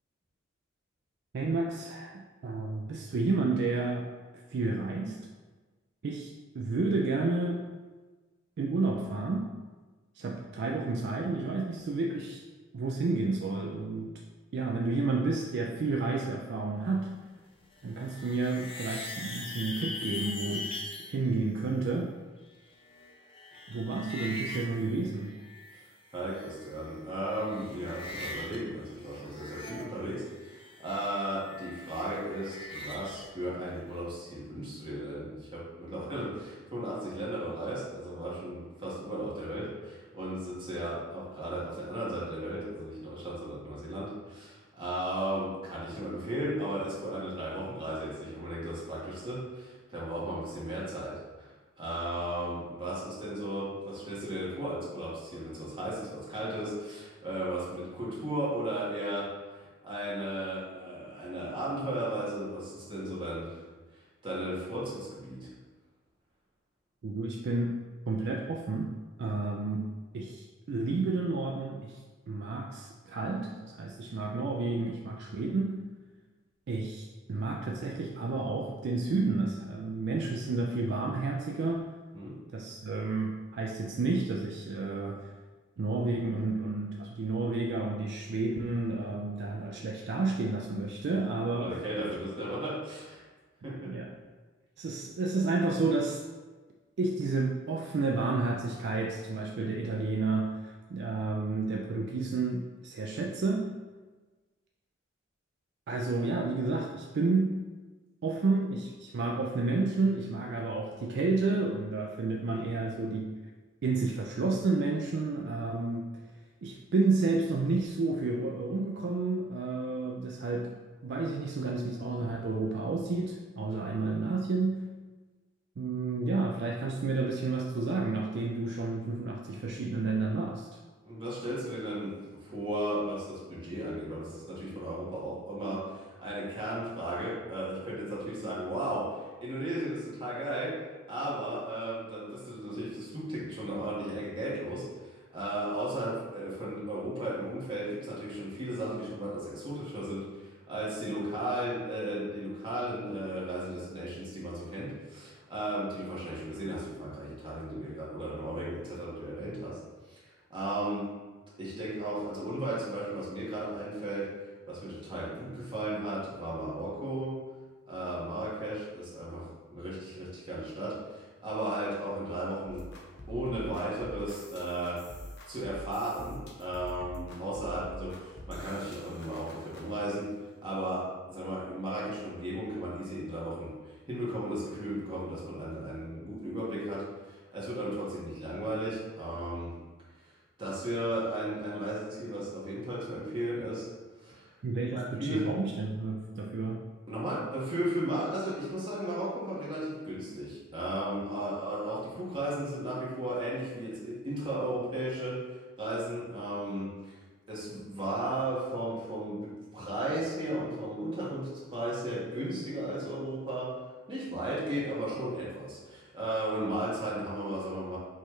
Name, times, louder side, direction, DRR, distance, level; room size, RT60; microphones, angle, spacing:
voice 1, 1.3-4.1 4.5-5.2 6.0-7.7 8.6-9.6 10.2-12.4 12.7-14.2 14.5-17.2 17.8-22.1 23.7-25.4 67.0-72.0 72.3-75.8 76.7-81.9 82.5-85.3 85.8-91.8 93.9-94.1 94.8-96.2 97.0-103.7 105.9-107.6 108.2-113.4 113.8-116.2 116.6-120.7 121.0-124.8 125.8-130.7 194.6-196.9, right 3 dB, 60° right, 1 dB, 0.3 m, -31 dB
sound 1, 17.7-21.1 22.5-25.9 26.1-27.0 27.3-28.6 28.9-33.3, left 2 dB, 30° left, 0.5 m, -42 dB
voice 2, 26.1-59.3 59.5-63.6 63.9-65.5 82.1-82.4 91.5-93.2 93.6-93.9 112.5-112.7 123.7-124.0 131.0-140.7 141.1-159.8 160.1-161.1 161.6-164.3 164.7-167.3 167.9-172.8 173.3-175.0 175.5-180.3 180.6-189.7 190.6-193.9 194.2-194.5 194.9-195.5 197.1-207.2 207.5-213.7 214.1-218.0, right 1 dB, 25° right, -7 dB, 1.4 m, -35 dB
sound 2, 172.7-179.9, left 1 dB, 60° left, 0.8 m, -45 dB
5.5 x 3.1 x 3.1 m, 1.3 s
head